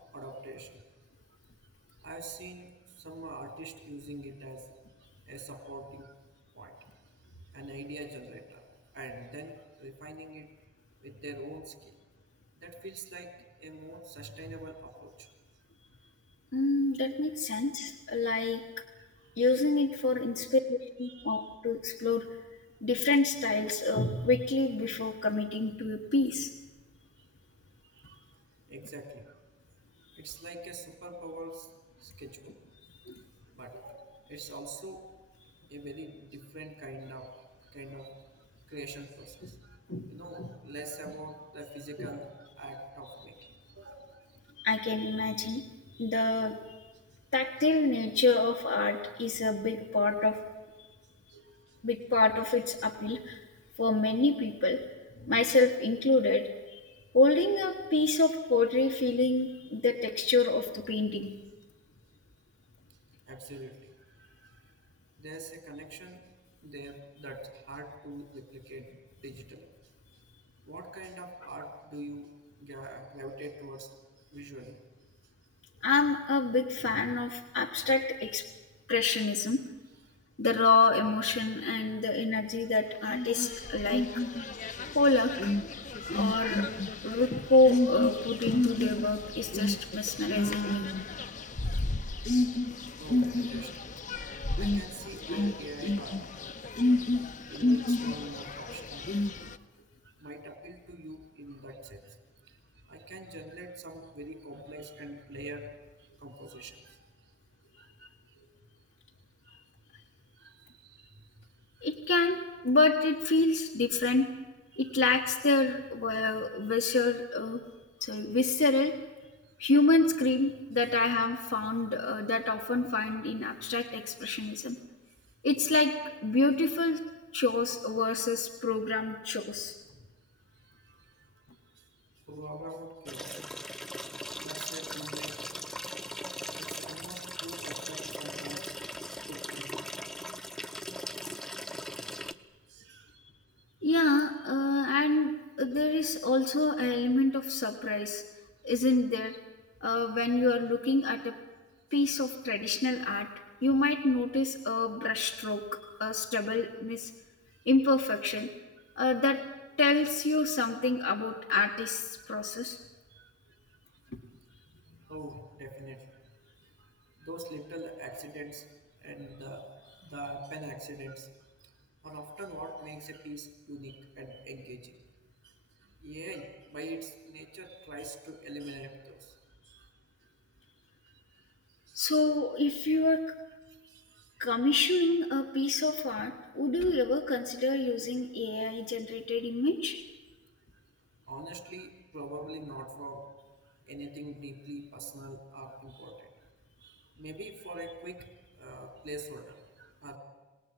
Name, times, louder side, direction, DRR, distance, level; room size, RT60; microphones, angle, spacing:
voice 1, 0.1-0.8 2.0-2.7 3.0-4.6 5.3-6.1 6.5-6.7 7.5-8.7 8.9-10.5 11.0-12.0 12.6-13.3 13.6-15.3 17.4-17.5 20.4-20.5 21.0-21.6 27.9-28.2 28.7-29.3 30.2-31.7 32.0-32.5 33.5-35.0 35.7-37.4 37.7-38.2 38.7-39.8 40.1-43.3 43.7-44.2 51.3-51.4 63.3-64.0 64.4-64.6 65.2-66.2 66.6-68.9 69.2-69.7 70.7-72.3 72.6-73.9 74.3-74.8 85.9-86.0 87.0-87.2 90.1-90.2 93.0-96.5 97.5-99.1 99.3-99.5 100.2-102.2 102.5-102.6 102.9-105.7 106.0-107.0 107.8-108.1 109.5-109.6 110.4-110.6 110.8-111.1 114.7-115.0 130.8-131.1 131.8-131.9 132.3-133.6 134.0-135.8 136.6-138.9 139.3-139.7 141.7-141.9 142.7-143.1 163.1-163.3 165.0-166.0 167.2-168.7 169.0-169.6 170.0-171.3 172.0-175.0 175.4-175.5 176.0-179.3 179.7-179.9 181.9-182.0 183.7-184.3 186.6-186.8 191.3-193.2 193.9-196.3 196.8-198.3 198.6-200.2, right 1 dB, 70° right, 5 dB, 3.6 m, -44 dB
voice 2, 16.5-18.6 19.4-22.2 22.8-26.5 33.1-33.2 39.4-39.5 39.9-40.1 40.4-40.5 44.6-46.5 47.3-50.4 51.3-51.5 51.8-53.4 53.8-54.8 55.2-56.8 57.1-61.3 75.8-78.5 78.9-79.6 80.4-84.0 84.9-85.5 86.1-86.6 87.0-90.9 111.8-112.4 112.6-114.2 114.8-117.6 118.0-118.9 119.6-124.8 125.4-125.9 126.2-127.0 127.3-129.7 143.8-145.3 145.6-148.2 148.6-149.4 149.8-151.3 151.9-153.3 153.6-157.1 157.6-158.5 159.0-159.4 159.8-162.8 181.9-183.2 184.4-190.0, left 3 dB, 80° left, 0 dB, 1.6 m, -27 dB
sound 1, 83.1-99.6, left 2 dB, 40° left, 0.8 m, -31 dB
sound 2, 133.1-142.3, equal, ahead, 0.8 m, -40 dB
26.5 x 19.5 x 9.6 m, 1.2 s
head